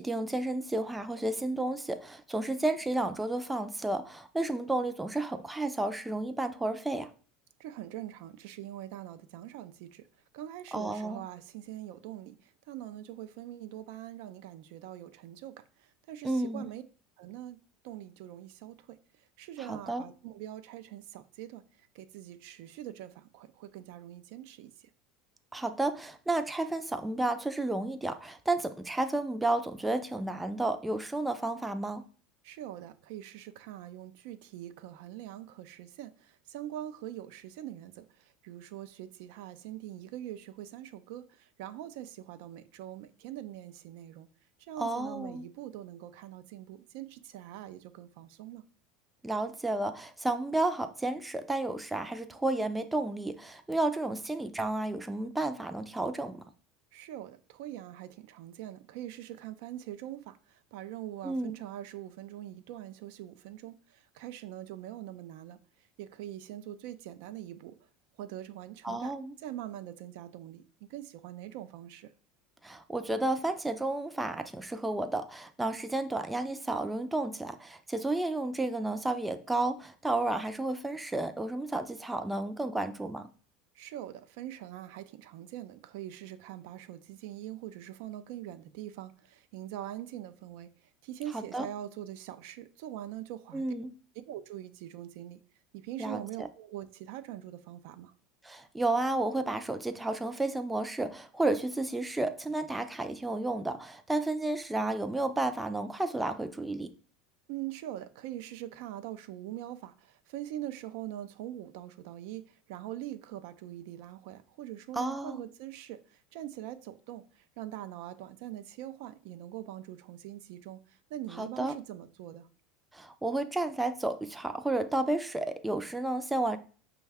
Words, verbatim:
定健身计划或学新东西，总是坚持一两周就放弃了，为什么动力总是很快消失，容易半途而废呀？这很正常，这是因为大脑的奖赏机制。刚开始的时候哦，啊，新鲜有动力，大脑呢就会分泌多巴胺，让你感觉到有成就感。但是习惯嗯，没成呢，动力就容易消退。试着啊，把好的，目标拆成小阶段，给自己持续的正反馈，会更加容易坚持一些。好的。那拆分小目标确实容易点儿，但怎么拆分目标总觉得挺难的，有实用的方法吗？是有的，可以试试看啊，用具体、可衡量、可实现、相关和有实现的原则。比如说学吉他，先定一个月学会三首歌，然后再细化到每周、每天的练习内容。这样子呢，每哦，一步都能够看到进步，坚持起来啊，也就更放松了。了解了，小目标好坚持，但有时啊还是拖延没动力。遇到这种心理障碍，有什么办法能调整吗？是有的，拖延啊还挺常见的，可以试试看番茄钟法，把任务啊分嗯，成二十五分钟一段，休息五分钟。开始呢就没有那么难了，也可以先做最简单的一步，获得完成感，哦，再慢慢的增加动力。你更喜欢哪种方式？我觉得番茄钟法挺适合我的，那时间短，压力小，容易动起来。写作业用这个呢，效率也高，但偶尔还是会分神。有什么小技巧能更关注吗？是有的，分神啊还挺常见的，可以试试看把手机静音，或者是放到更远的地方，营造安静的氛围。提前写下好的，要做的小事，做完呢就划掉，嗯，也有助于集中精力。你平时有没有了解。用过其他专注的方法吗？有啊，我会把手机调成飞行模式，或者去自习室，清单打卡也挺有用的。但分心时啊，有没有办法能快速拉回注意力？嗯，是有的，可以试试看啊，倒数五秒法。分心的时候呢，从五倒数到一，然后立刻把注意力拉回来，或者说呢，换个哦，姿势，站起来走动，让大脑啊短暂的切换，也能够帮助重新集中。那你一般是好的。怎么做的？我会站起来走一圈儿，或者倒杯水。有时呢，先玩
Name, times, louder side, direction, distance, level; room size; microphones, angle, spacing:
voice 1, 0.0-7.1 10.7-11.3 16.2-16.7 19.7-20.0 25.5-32.0 44.8-45.4 49.2-56.4 61.2-61.5 68.8-69.4 72.6-83.3 91.3-91.7 93.5-93.9 96.0-96.5 98.4-106.9 114.9-115.4 121.4-121.8 122.9-126.6, right 2 dB, 10° right, 0.4 m, -32 dB
voice 2, 7.6-10.1 10.3-16.8 17.2-17.6 17.8-19.0 19.4-21.6 21.9-24.9 32.4-44.3 44.7-48.6 56.9-65.6 66.0-67.8 68.2-70.6 70.9-72.1 83.8-90.7 91.0-93.6 94.3-95.4 95.7-98.1 107.5-122.5, right 12 dB, 70° right, 0.4 m, -43 dB
5.2 x 2.3 x 3.4 m
hypercardioid pair, 95°, 0 cm